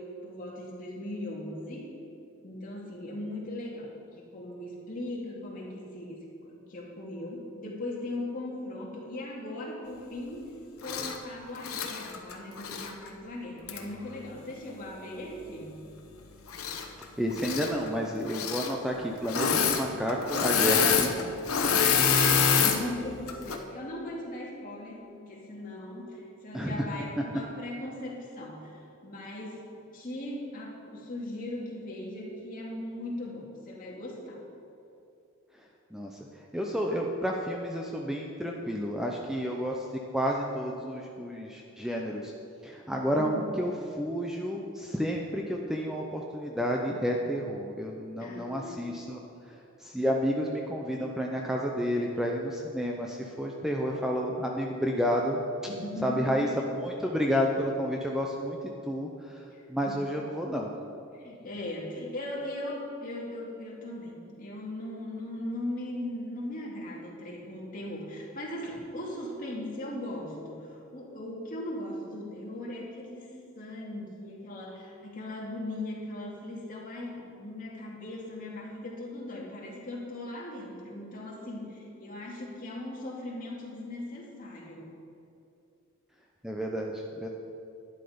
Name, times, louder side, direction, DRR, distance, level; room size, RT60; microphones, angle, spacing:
voice 1, 0.0-1.9 2.4-10.5 10.8-15.8 21.6-22.0 22.3-28.7 29.0-34.4 43.1-43.5 48.2-48.9 55.7-56.5 59.5-60.0 61.1-84.9, left 1 dB, 40° left, -3 dB, 2.4 m, -39 dB
Engine / Mechanisms, 10.8-11.2 11.6-12.9 13.7-13.8 16.5-17.0 17.3-17.7 18.3-18.7 19.2-19.8 20.1-22.8 23.3-23.6, left 7 dB, 90° left, 1.0 m, -26 dB
voice 2, 17.0-21.3 26.5-26.9 35.9-39.9 40.1-42.3 42.6-49.2 49.5-55.4 56.0-58.6 58.8-59.4 59.7-60.7 86.4-87.3, equal, ahead, 0 dB, 0.6 m, -31 dB
11.5 x 10.0 x 5.2 m, 2.7 s
head